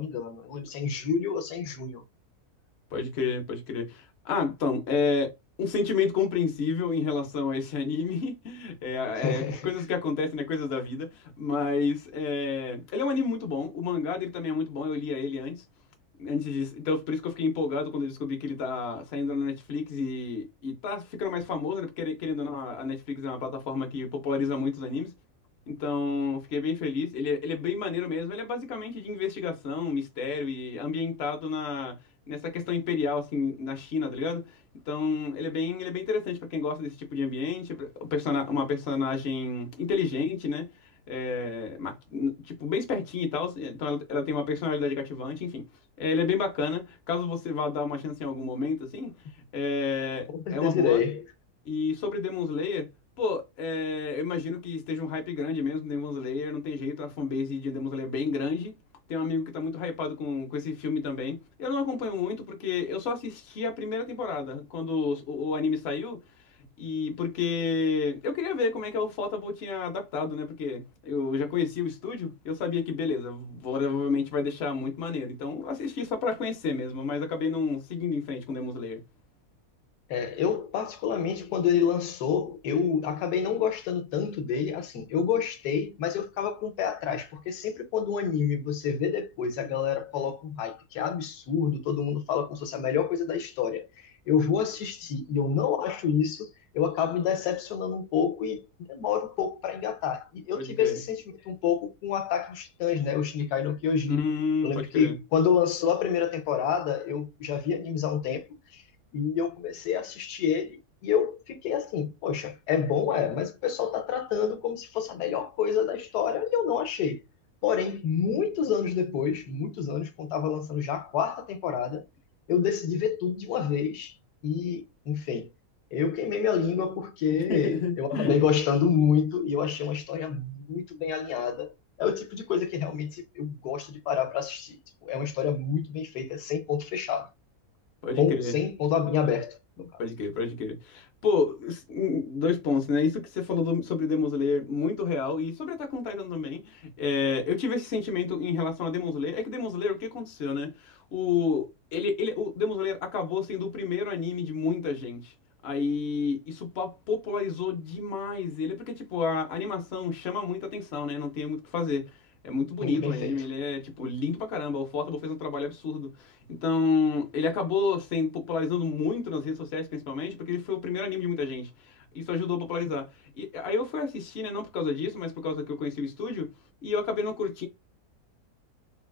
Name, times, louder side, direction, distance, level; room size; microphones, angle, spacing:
voice 1, 0.0-2.0 9.2-9.7 50.3-51.2 80.1-104.3 104.6-108.8 109.1-117.2 117.6-122.0 122.5-124.1 124.4-125.5 125.9-131.7 132.0-134.8 135.0-137.3 138.1-139.8 162.8-163.3, left 7 dB, 80° left, 1.2 m, -28 dB
voice 2, 2.9-5.3 5.6-15.6 16.2-25.1 25.7-32.0 32.3-34.6 34.9-40.7 41.1-45.6 46.0-49.1 49.5-51.0 51.6-52.9 53.2-58.7 59.1-66.2 66.8-79.0 100.6-101.0 104.1-105.2 127.5-128.3 138.0-138.5 140.0-155.3 155.6-162.1 162.4-173.1 173.4-176.5 176.8-177.7, left 5 dB, 55° left, 0.8 m, -30 dB
3.9 x 2.3 x 2.2 m
omnidirectional pair, 1.6 m